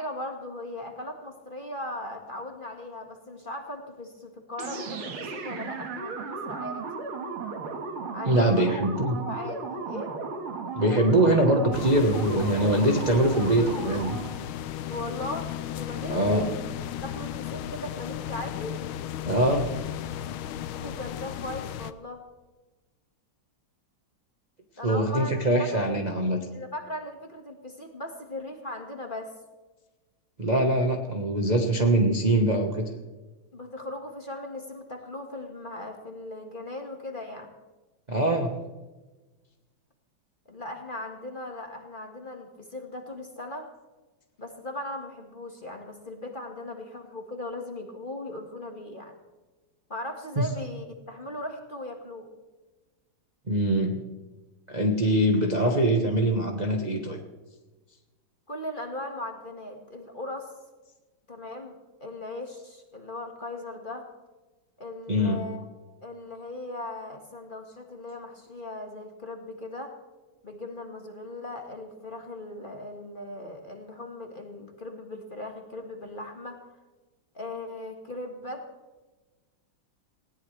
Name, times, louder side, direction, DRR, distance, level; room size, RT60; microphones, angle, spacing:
voice 1, 0.0-6.8 8.1-8.7 9.1-10.1 14.9-16.5 16.9-18.8 20.7-22.2 24.8-25.3 25.7-29.3 33.5-37.5 40.5-43.7 44.4-49.1 49.9-52.3 58.5-60.5 61.3-61.7 62.0-64.1 64.8-65.6 66.0-69.9 70.4-76.6 77.3-78.7, left 1 dB, 25° left, 3 dB, 1.8 m, -38 dB
sound 1, 4.6-14.4, right 4 dB, 85° right, 2.5 m, -35 dB
voice 2, 8.3-9.2 10.7-14.2 16.1-16.4 19.3-19.7 24.8-26.5 30.4-32.9 38.1-38.5 50.4-50.5 53.5-54.0 54.7-57.2 65.1-65.4, right 1 dB, 25° right, 2 dB, 1.1 m, -23 dB
sound 2, 11.7-21.9, left 11 dB, 85° left, 1.5 m, -35 dB
19.5 x 17.5 x 3.3 m, 1.2 s
omnidirectional pair, 2.3 m